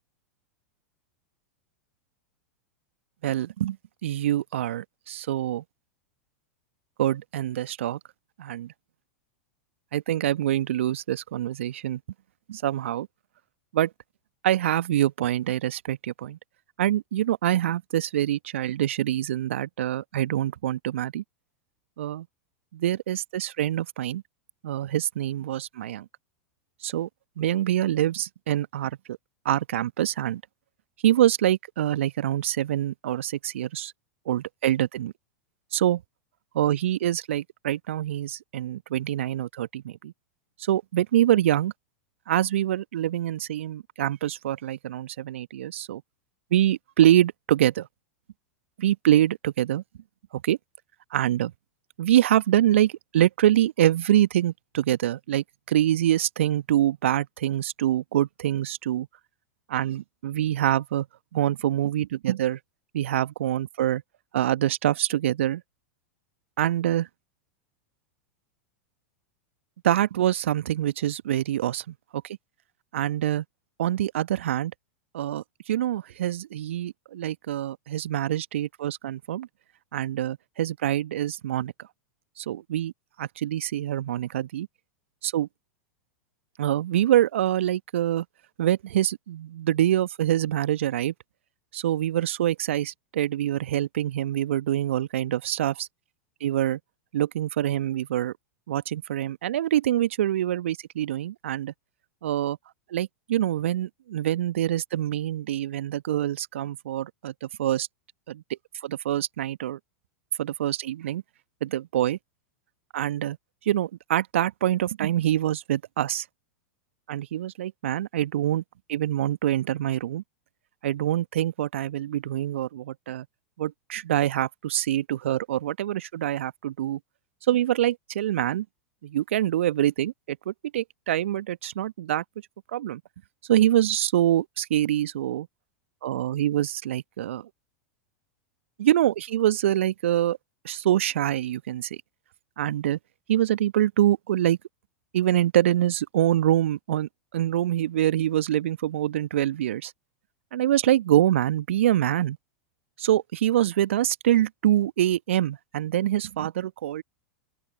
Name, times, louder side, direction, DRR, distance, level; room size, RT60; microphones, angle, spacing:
voice 1, 3.2-3.8 4.0-5.6 7.0-8.0 8.4-8.7 9.9-12.0 12.5-13.1 13.7-13.9 14.4-16.4 16.8-21.2 22.0-22.3 22.7-24.2 24.6-26.0 26.8-27.1 27.4-29.2 29.4-30.4 31.0-33.9 34.3-35.1 35.7-36.0 36.5-40.1 40.6-41.7 42.3-46.0 46.5-47.9 48.8-49.8 50.3-50.6 51.1-51.5 52.0-59.1 59.7-61.1 61.3-62.6 62.9-64.0 64.3-65.6 66.6-67.1 69.8-72.4 72.9-73.4 73.8-74.7 75.1-79.5 79.9-81.7 82.4-82.9 83.2-84.7 85.2-85.5 86.6-88.2 88.6-91.1 91.7-95.9 96.4-96.8 97.1-98.3 98.7-101.7 102.2-102.6 102.9-107.9 108.3-109.8 110.4-111.2 111.6-112.2 112.9-113.4 113.6-116.2 117.1-118.6 118.9-120.2 120.8-123.3 123.6-127.0 127.5-128.6 129.0-132.2 132.7-133.0 133.5-135.5 136.0-137.5 138.8-140.4 140.6-142.0 142.6-143.0 143.3-144.6 145.1-149.9 150.5-152.4 153.0-157.0, right 12 dB, 65° right, 1.3 m, -25 dB
open air
figure-of-eight pair, 95°, 7 cm